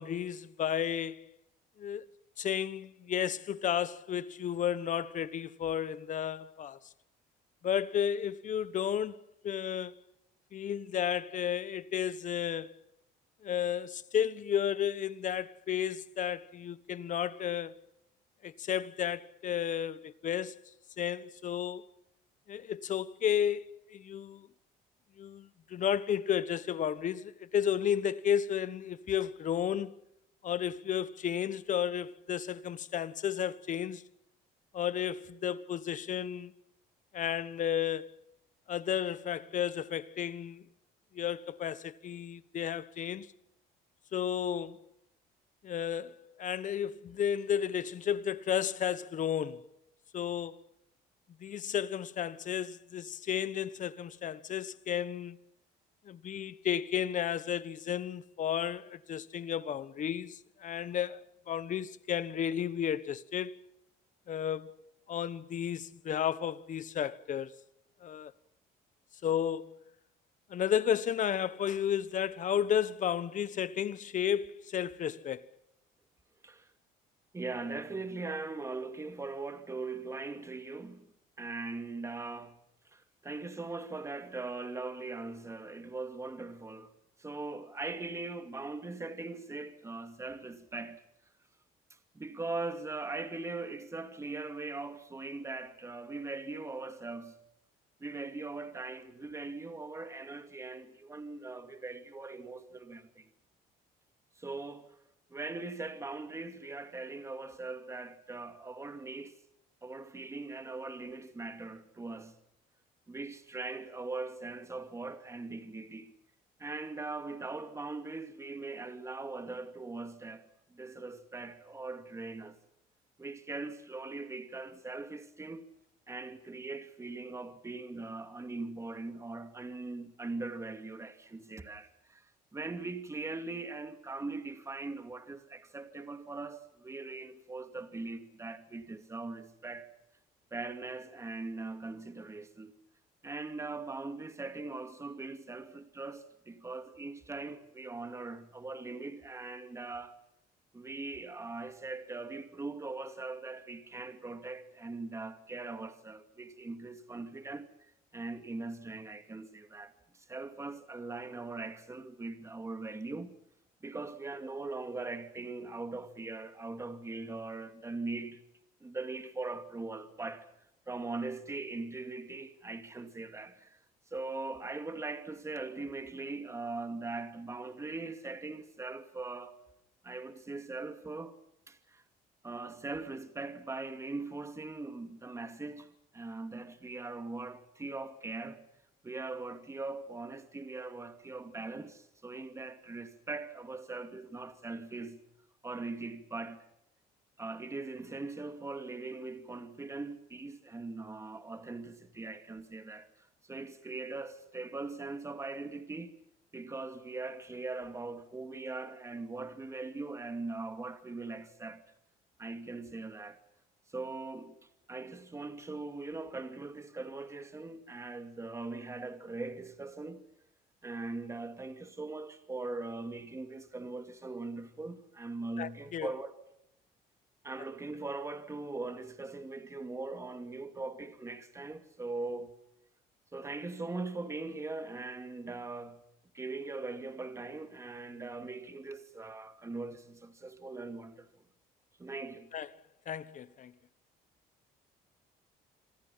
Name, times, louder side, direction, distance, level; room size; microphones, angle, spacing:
voice 1, 0.0-1.3 1.8-2.0 2.4-6.8 7.6-9.2 9.4-9.9 10.5-12.7 13.4-17.7 18.4-20.5 21.0-21.9 22.5-24.5 25.2-29.9 30.4-34.0 34.7-36.5 37.1-38.1 38.7-40.7 41.1-43.3 44.1-44.8 45.6-49.6 50.1-50.6 51.4-55.4 56.0-63.5 64.3-64.8 65.1-67.6 68.0-68.3 69.2-69.8 70.5-75.5 225.6-226.1 242.5-242.7 243.1-243.7, left 9 dB, 50° left, 1.3 m, -33 dB
voice 2, 77.3-81.1 81.4-82.6 82.8-86.9 87.2-91.0 92.1-97.4 98.0-103.3 104.4-105.0 105.3-109.4 109.8-112.4 113.1-116.1 116.6-122.6 123.2-125.6 126.1-139.9 140.5-142.8 143.2-150.1 150.7-157.7 158.1-163.4 163.8-168.4 168.8-170.5 170.9-173.8 174.1-179.6 180.0-181.4 181.7-182.0 182.4-188.7 189.0-195.2 195.6-196.7 197.4-206.2 206.5-211.8 212.4-213.4 213.9-220.2 220.8-226.4 227.4-232.5 233.3-236.0 236.3-241.3 242.0-242.5, right 3 dB, 15° right, 2.5 m, -41 dB
27.0 x 27.0 x 5.8 m
cardioid pair, 110°, 17 cm